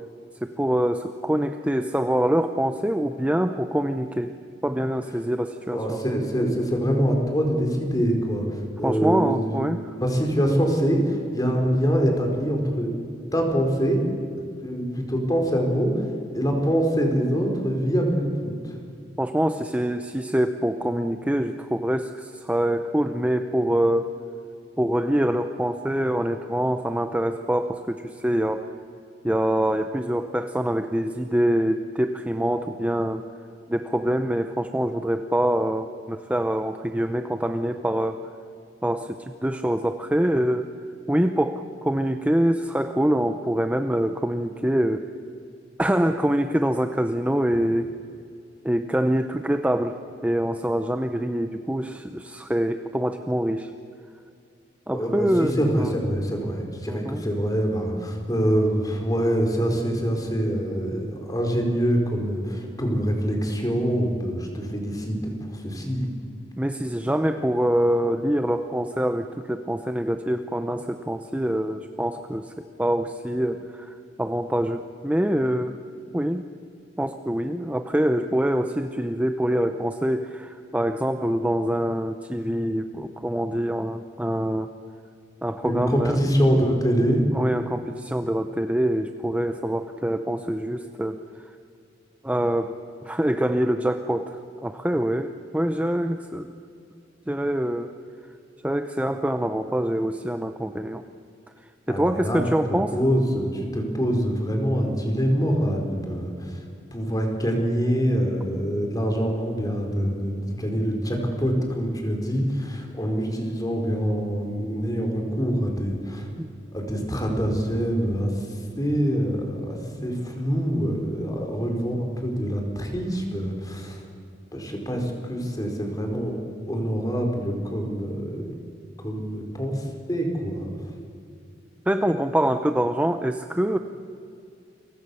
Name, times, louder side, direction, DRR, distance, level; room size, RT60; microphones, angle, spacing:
voice 1, 0.4-4.3 4.6-6.0 8.8-9.8 19.2-24.1 24.8-28.7 29.2-33.2 33.7-38.3 38.8-40.7 41.1-45.0 45.8-47.9 48.6-53.7 54.9-55.9 56.9-57.3 66.6-75.8 76.1-76.5 77.0-84.7 85.4-86.2 87.3-91.2 92.2-92.7 93.0-96.5 97.3-97.9 98.6-101.0 101.9-102.9 116.4-116.5 121.3-121.4 131.9-133.8, right 1 dB, 10° right, 8 dB, 0.7 m, -25 dB
voice 2, 5.7-9.6 10.0-12.9 13.3-14.0 14.4-18.7 54.9-66.0 85.6-87.2 101.9-102.4 102.7-106.6 106.9-116.3 116.7-124.0 124.5-126.4 126.7-128.5 129.0-130.7, equal, 20° left, 2 dB, 4.6 m, -25 dB
29.5 x 24.5 x 7.1 m, 2.4 s
head